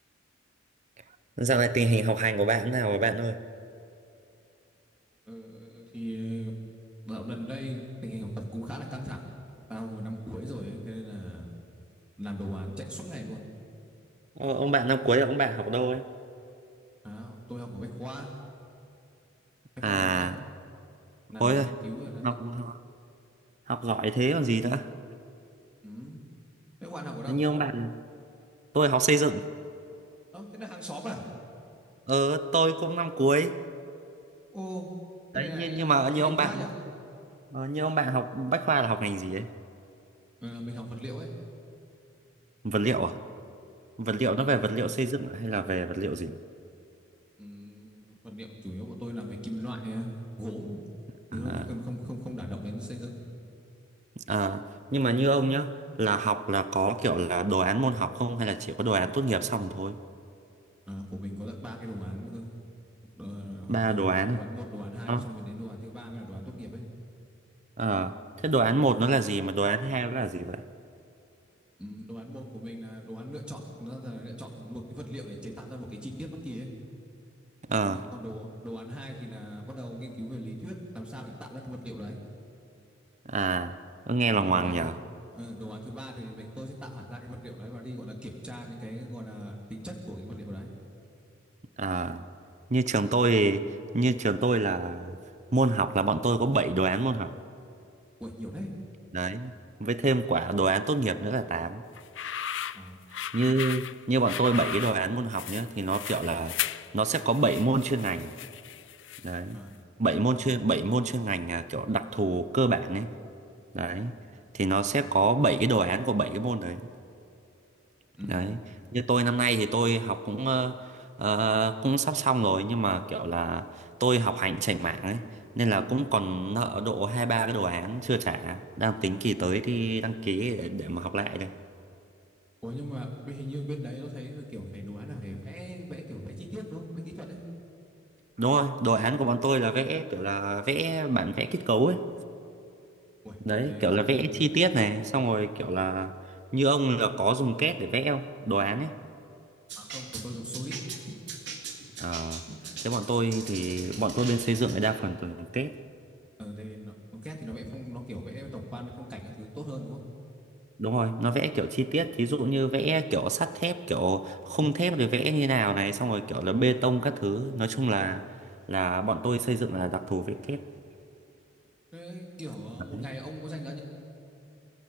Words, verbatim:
Dạo này tình hình học hành của bạn thế nào rồi bạn ơi? Ờ, thì dạo gần đây tình hình học tập cũng khá là căng thẳng. Tao vừa năm cuối rồi ấy, thế nên là làm đồ án chạy suốt ngày luôn. Ờ, ông bạn năm cuối là ông bạn học đâu ấy? À, tôi học ở Bách Khoa, Bách Khoa Hà Nội, À, làm ôi ơi, nghiên cứu ở học, đấy. học giỏi thế còn gì nữa. Ừ. Thế bạn học ở đâu? Như ông bạn, tôi học xây dựng. Ơ, thế là hàng xóm à? Ờ, tôi cũng năm cuối. Ồ, thế Đấy, này nhưng, anh nhưng em mà như ông bạn quá nhỉ? bạn, ờ, như ông bạn học Bách Khoa là học ngành gì ấy? Ờ, mình học vật liệu ấy. Vật liệu à? Vật liệu nó về vật liệu xây dựng hay là về vật liệu gì? Ừ, vật liệu chủ yếu của tôi là về kim loại, gỗ, chứ À, không không không không đả động đến xây dựng. à, nhưng mà như ông nhá, là học là có kiểu là đồ án môn học không hay là chỉ có đồ án tốt nghiệp xong thôi? À, của mình có tận ba cái đồ án cơ. Ờ, Ba đồ án. đồ án một, đồ án hai, xong rồi đến đồ án thứ ba mới là đồ án tốt nghiệp ấy. Ờ, thế đồ án một nó là gì mà đồ án hai nó là gì vậy? Ừ, đồ án một của mình là đồ án lựa chọn, nó là lựa chọn một cái vật liệu để chế tạo ra một cái chi tiết bất kỳ ấy. Ờ, Đấy, còn đồ đồ án hai thì là bắt đầu nghiên cứu về lý thuyết làm sao để tạo ra cái vật liệu đấy. à, nó nghe là Còn đồ hoàng nhở. án ờ, đồ án thứ ba thì mình tôi sẽ tạo hẳn ra cái vật liệu đấy và đi gọi là kiểm tra những cái gọi là tính chất của cái vật liệu đấy. À, như trường tôi, như trường tôi là môn học là bọn tôi có bảy đồ án môn học. Ui, nhiều đấy. Đấy, với thêm quả đồ án tốt nghiệp nữa là tám. Ờ, Như như bọn tôi bảy cái đồ án môn học nhé thì nó kiểu là nó sẽ có bảy môn chuyên ngành. Đấy. ờ, Bảy môn chuyên bảy môn chuyên ngành à, kiểu đặc thù cơ bản ấy. Đấy. Thì nó sẽ có bảy cái đồ án của bảy cái môn đấy. ừ, Đấy, như tôi năm nay thì tôi học cũng ờ, ờ, cũng sắp xong rồi nhưng mà kiểu là tôi học hành chảnh mảng ấy nên là cũng còn nợ độ hai ba cái đồ án chưa trả, đang tính kỳ tới thì đăng ký để, để mà học lại đây. ủa nhưng mà hình như bên đấy nó thấy là kiểu phải đồ án là phải vẽ vẽ kiểu vẽ chi tiết đúng không, vẽ kỹ thuật đấy. Đúng rồi, đồ án của bọn tôi là vẽ kiểu là vẽ bản vẽ kết cấu ấy. Ui, bên Đấy, kiểu là đấy. vẽ chi tiết này xong rồi kiểu là như ông là có dùng kết để vẽ không đồ án ấy. À không, của tôi dùng solid. Ờ, thế bọn tôi thì bọn tôi bên xây dựng thì đa phần toàn dùng kết. Ờ, thì nó, nó kết thì nó vẽ phong, nó kiểu vẽ tổng quan với phong cảnh các thứ tốt hơn đúng không? Đúng rồi, nó vẽ kiểu chi tiết, ví dụ như vẽ kiểu sắt thép, kiểu khung thép rồi vẽ như nào này, xong rồi kiểu là bê tông các thứ. Nói chung là là bọn tôi xây dựng là đặc thù vẽ thép. Thế kiểu ờ, một Đấy. ngày ông có dành ra những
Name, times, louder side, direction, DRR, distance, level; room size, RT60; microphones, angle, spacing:
voice 1, 1.4-3.4 14.4-16.1 19.8-20.4 21.4-21.7 22.2-22.7 23.7-24.9 27.3-27.9 28.7-29.5 32.1-33.6 35.3-36.6 37.5-39.5 42.6-43.2 44.0-46.4 51.3-51.7 54.2-54.6 54.9-60.0 63.7-64.4 65.1-65.3 67.8-68.1 68.4-70.6 77.7-78.0 83.2-83.8 84.1-84.9 91.8-92.2 92.7-93.6 93.9-95.2 95.5-97.3 99.1-99.5 99.8-101.8 103.3-106.6 106.9-108.3 109.2-109.6 110.0-113.1 113.7-114.1 114.5-116.8 118.3-118.6 118.9-120.8 121.2-125.3 125.6-131.5 138.4-142.0 143.5-146.1 146.5-148.9 152.0-152.4 152.8-155.7 160.8-168.2 168.7-170.6 172.9-173.1, right 3 dB, 35° right, 14 dB, 0.9 m, -26 dB
voice 2, 5.3-6.5 7.0-9.3 9.7-11.5 12.2-13.5 17.0-18.4 19.8-20.3 21.3-22.5 25.8-26.2 26.8-27.4 30.3-31.2 34.5-34.9 35.3-36.7 40.4-41.3 44.4-44.6 47.4-50.1 50.4-50.8 51.3-53.1 60.9-62.5 63.2-64.1 64.3-66.8 71.8-76.7 77.7-82.2 84.3-84.9 85.3-90.7 98.2-98.7 102.7-103.0 109.5-109.7 118.2-118.4 132.6-137.4 143.2-144.4 149.7-150.8 156.4-160.0 171.9-173.8, equal, 5° right, -1 dB, 3.0 m, -39 dB
sound 1, 102.0-109.5, left 10 dB, 70° left, 0.6 m, -36 dB
sound 2, 149.7-155.0, right 5 dB, 60° right, 3.6 m, -40 dB
29.5 x 18.5 x 9.0 m, 2.8 s
head